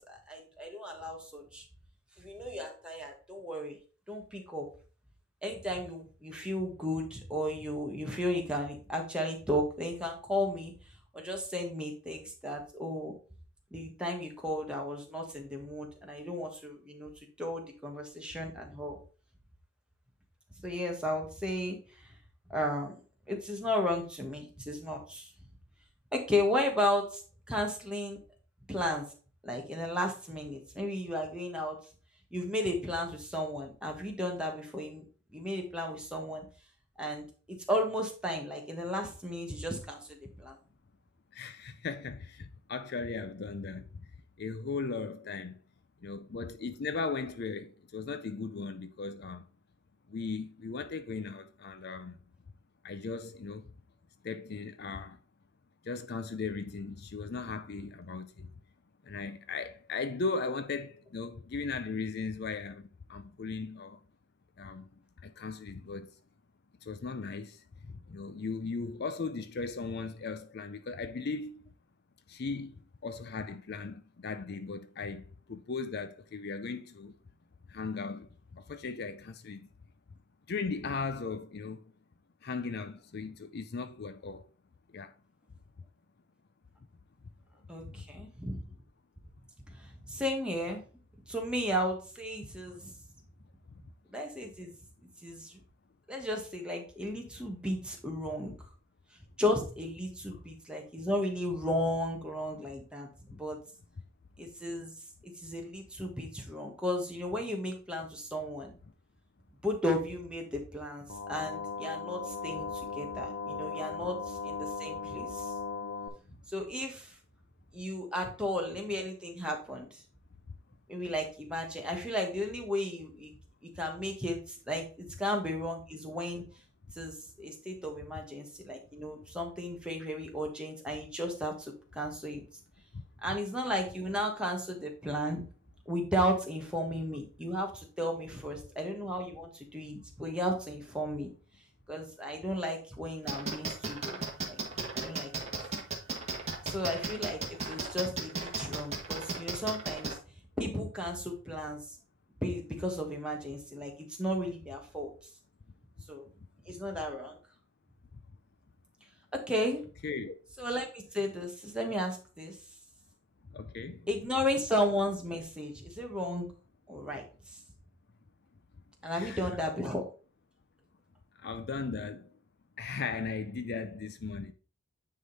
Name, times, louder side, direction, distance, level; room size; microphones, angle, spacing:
voice 1, 0.1-1.6 2.2-3.8 4.1-4.7 5.4-10.7 11.1-13.1 13.7-17.1 17.4-19.0 20.6-22.1 22.5-23.0 23.3-25.3 26.1-27.2 27.5-28.2 28.7-29.1 29.4-31.8 32.3-35.0 35.3-36.4 37.0-40.6 87.7-88.6 89.7-90.8 91.3-92.9 94.1-94.7 95.2-95.6 96.1-98.5 99.4-103.1 103.4-103.6 104.4-104.9 105.2-108.7 109.6-115.5 116.5-117.1 117.7-120.0 120.9-123.3 123.6-126.4 126.9-132.4 133.2-135.4 135.9-141.3 141.9-144.2 144.5-144.6 144.9-145.3 146.6-150.1 150.6-152.0 152.4-155.1 156.1-156.3 156.7-157.4 159.3-159.9 160.6-162.6 164.1-166.5 166.9-167.6 169.0-170.0, left 1 dB, 5° right, 1.5 m, -34 dB
voice 2, 41.3-44.1 44.4-45.6 46.0-49.5 50.1-52.2 52.8-53.7 54.2-55.2 55.8-58.5 59.0-64.0 64.6-64.9 65.2-66.2 66.8-71.7 72.3-77.2 77.7-79.7 80.5-81.8 82.4-84.5 84.9-85.2 87.8-88.1 100.3-100.4 120.5-120.6 132.9-133.0 144.8-144.9 156.4-156.5 160.0-160.4 163.5-164.1 169.1-169.6 171.4-172.4 172.8-174.5, left 4 dB, 50° left, 0.5 m, -38 dB
sound 1, 111.1-116.1, left 5 dB, 70° left, 1.0 m, -38 dB
sound 2, 143.3-150.1, right 4 dB, 30° right, 1.5 m, -34 dB
9.5 x 3.8 x 4.1 m
head